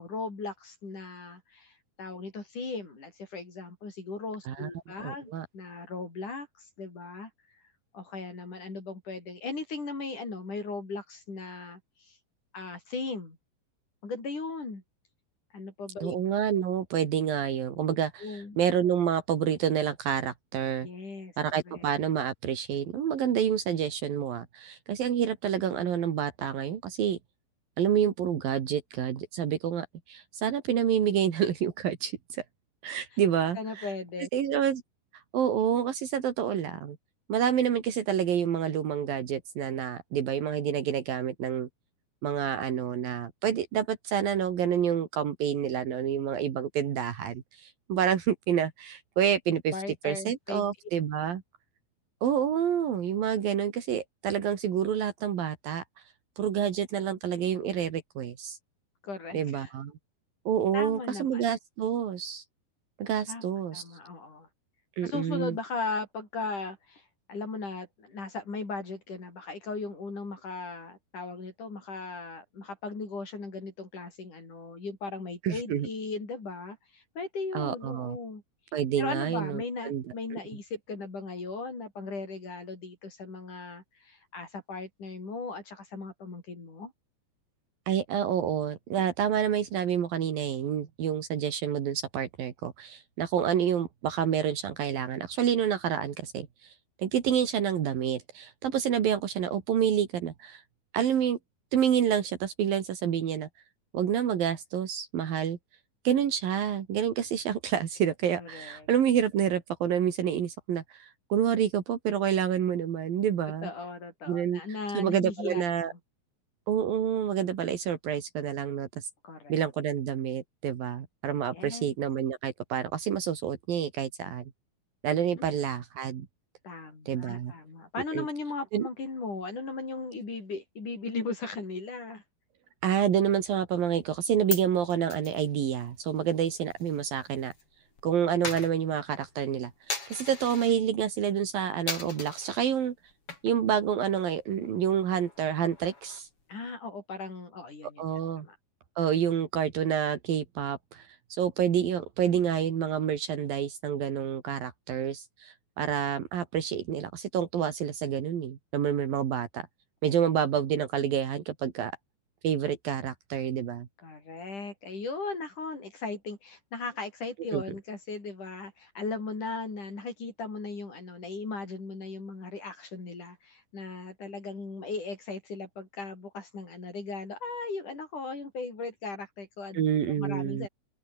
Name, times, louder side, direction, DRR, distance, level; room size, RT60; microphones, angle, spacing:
voice 1, 0.0-7.3 7.9-12.2 12.5-13.4 14.0-14.8 15.5-16.1 18.2-18.6 20.8-21.3 21.7-21.9 33.1-33.2 33.6-34.3 49.7-50.7 59.0-59.7 60.7-61.4 63.3-63.4 63.7-64.5 65.0-67.0 67.3-78.4 79.0-86.9 108.4-108.9 113.6-115.9 119.2-119.5 121.5-121.9 125.4-125.5 126.6-132.2 146.5-148.0 148.4-148.6 164.0-180.7, left 3 dB, 55° left, 8.3 m, -37 dB
voice 2, 5.0-5.5 16.0-20.9 21.4-27.2 27.8-32.4 32.8-33.9 34.3-34.8 35.3-37.0 37.3-41.7 42.2-49.8 50.0-51.4 52.2-55.8 56.4-58.6 59.3-59.9 60.5-62.4 63.0-63.8 65.0-65.6 75.4-75.9 77.5-78.2 78.7-80.0 80.3-80.4 87.9-96.7 97.0-100.6 100.9-101.4 101.7-103.5 103.9-105.6 106.1-113.7 114.3-114.6 114.9-115.9 116.7-119.1 119.5-124.5 125.0-126.3 127.1-127.5 128.1-128.3 128.7-128.9 132.8-137.5 138.0-143.0 143.4-146.3 148.0-148.5 149.0-159.7 160.0-161.9 162.4-163.9 167.5-167.6 179.7-180.7, right 9 dB, 75° right, 3.9 m, -28 dB
Coin (dropping), 134.1-137.6 137.9-140.8 141.2-141.5 141.9-142.6 143.1-143.7 144.0-144.1 144.5-146.4, left 4 dB, 40° left, 6.4 m, -39 dB
open air
omnidirectional pair, 4.2 m